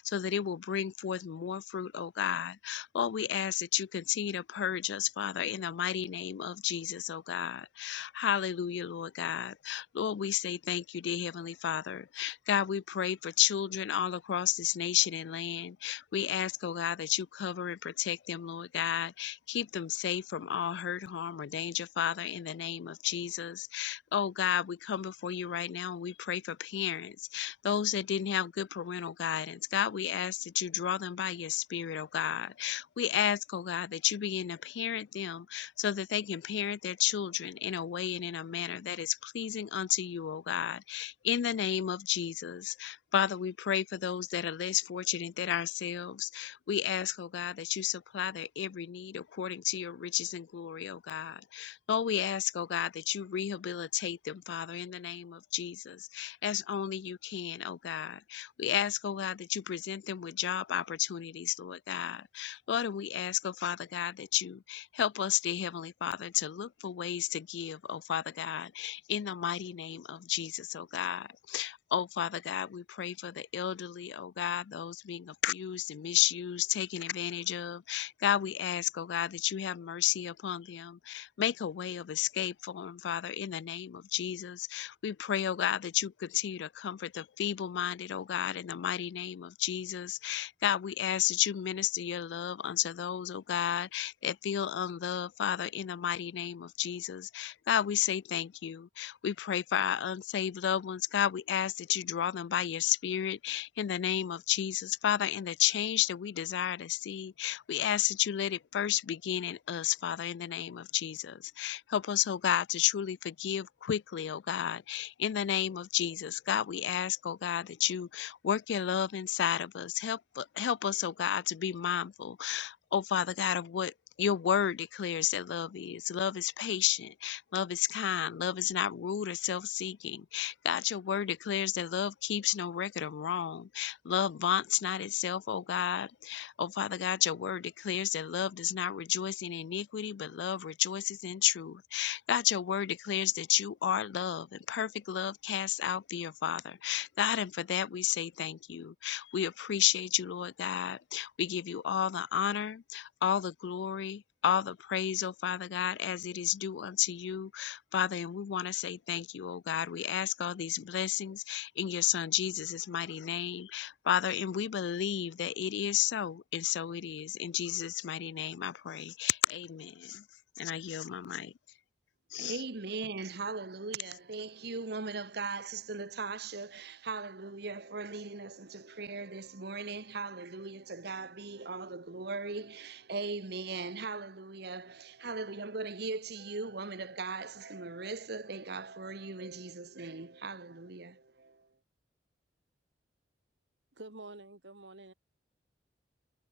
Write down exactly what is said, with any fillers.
so that it will bring forth more fruit, oh God. Lord, we ask that you continue to purge us, Father, in the mighty name of Jesus, oh God. Hallelujah, Lord God. Lord, we say thank you, dear Heavenly Father. God, we pray for children all across this nation and land. We ask, oh God, that you cover and protect them, Lord God. Keep them safe from all hurt, harm, or danger, Father, in the name of Jesus. Oh God, we come before you right now and we pray for parents, those that didn't have good parental guidance. God, we ask that you draw them by your Spirit, oh God. We ask, oh God, that you begin to parent them so that they can parent their children in a way and in a manner that is pleasing unto you, oh God, in the name of Jesus. Father, we pray for those that are less fortunate than ourselves. We ask, oh God, that you supply their every need according to your riches and glory, oh God. Lord, we ask, oh God, that you rehabilitate them, Father, in the name of Jesus, as only you can, oh God. We ask, oh God, that you present them with job opportunities, Lord God. Lord, and we ask, oh Father God, that you help us, dear Heavenly Father, to look for ways to give, oh Father God, in the mighty name of Jesus, oh God. Oh, Father God, we pray for the elderly, oh God, those being abused and misused, taken advantage of. God, we ask, oh God, that you have mercy upon them. Make a way of escape for them, Father, in the name of Jesus. We pray, oh God, that you continue to comfort the feeble-minded, oh God, in the mighty name of Jesus. God, we ask that you minister your love unto those, oh God, that feel unloved, Father, in the mighty name of Jesus. God, we say thank you. We pray for our unsaved loved ones. God, we ask that you draw them by your Spirit in the name of Jesus. Father, in the change that we desire to see, we ask that you let it first begin in us, Father, in the name of Jesus. Help us, oh God, to truly forgive quickly, oh God, in the name of Jesus. God, we ask, oh God, that you work your love inside of us. Help, help us, oh God, to be mindful, oh Father God, of what your word declares that love is. Love is patient. Love is kind. Love is not rude or self-seeking. God, your word declares that love keeps no record of wrong. Love vaunts not itself, oh God. Oh Father God, your word declares that love does not rejoice in iniquity, but love rejoices in truth. God, your word declares that you are love, and perfect love casts out fear, Father. God, and for that we say thank you. We appreciate you, Lord God. We give you all the honor, all the glory, all the praise, oh Father God, as it is due unto you, Father, and we want to say thank you, oh God. We ask all these blessings in your Son Jesus' mighty name, Father, and we believe that it is so, and so it is. In Jesus' mighty name I pray, amen. And I yield my mic. Amen. Hallelujah. Thank you, woman of God, Sister Natasha. Hallelujah, for leading us into prayer this morning. Hallelujah. To God be all the glory. Amen. Hallelujah. Hallelujah. I'm going to yield to you, woman of God, Sister Marissa. Thank God for you in Jesus' name. Hallelujah. Good morning. Good morning.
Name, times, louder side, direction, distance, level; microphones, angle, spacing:
voice 1, 0.0-170.2 170.6-171.5 172.3-172.6, left 10 dB, 75° left, 0.3 m, -32 dB
voice 2, 172.3-191.6, right 3 dB, 65° right, 1.5 m, -39 dB
voice 3, 193.9-195.1, right 2 dB, 90° right, 4.1 m, -48 dB
head